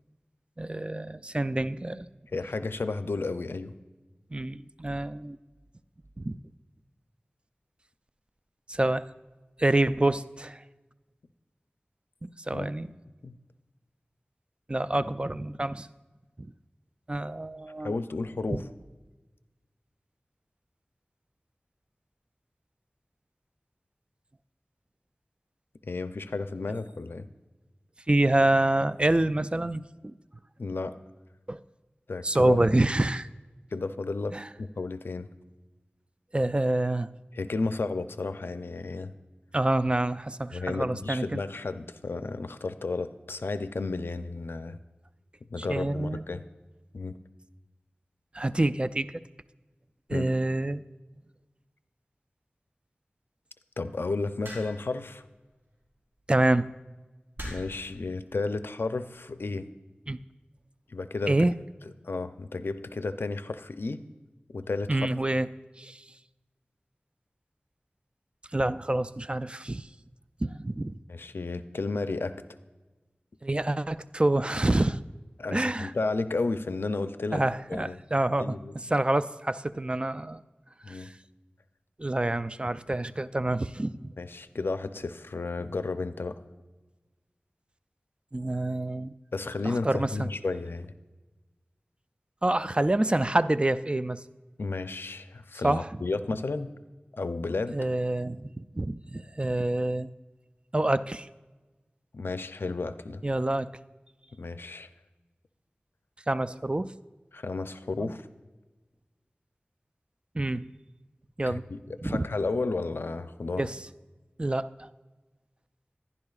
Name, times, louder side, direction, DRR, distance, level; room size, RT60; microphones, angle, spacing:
voice 1, 0.6-2.1 4.3-5.4 6.2-6.4 8.7-9.0 9.6-10.6 12.2-12.9 14.7-15.9 17.1-17.9 28.1-30.1 31.5-31.6 32.2-33.3 34.3-34.5 36.3-37.1 39.5-41.4 45.6-46.2 48.3-49.2 50.1-50.8 56.3-56.7 60.1-60.2 61.3-61.5 64.9-65.5 65.8-66.0 68.5-69.9 70.4-71.0 73.4-75.0 75.5-75.9 77.3-80.4 80.9-81.1 82.0-84.1 88.3-89.1 89.6-90.3 92.4-94.2 95.6-95.9 97.7-100.1 100.7-101.3 103.2-103.7 106.3-106.9 108.0-108.1 110.4-110.7 111.4-111.6 112.0-112.3 113.6-113.8 114.4-114.9, right 1 dB, 30° right, 14 dB, 0.3 m, -27 dB
voice 2, 2.3-3.7 12.5-12.7 13.2-13.4 17.8-18.7 25.8-27.3 30.6-30.9 32.1-32.7 33.7-35.3 37.3-39.1 40.5-44.8 45.5-46.4 46.9-47.2 50.1-50.4 53.8-55.2 57.4-59.7 60.9-61.5 62.0-64.0 64.5-65.2 71.1-72.4 75.4-77.4 77.7-78.0 78.4-78.7 80.8-81.1 84.2-86.4 89.3-90.9 94.6-96.7 97.1-97.8 102.1-103.2 104.3-104.9 107.3-108.2 111.4-113.7, left 3 dB, 85° left, 11 dB, 0.5 m, -32 dB
sound 1, 54.4-55.0 56.2-56.4 57.4-57.8 58.8-59.1, equal, 85° right, 4.0 m, -40 dB
15.5 x 11.0 x 2.4 m, 1.2 s
wide cardioid pair, 40°, 4 cm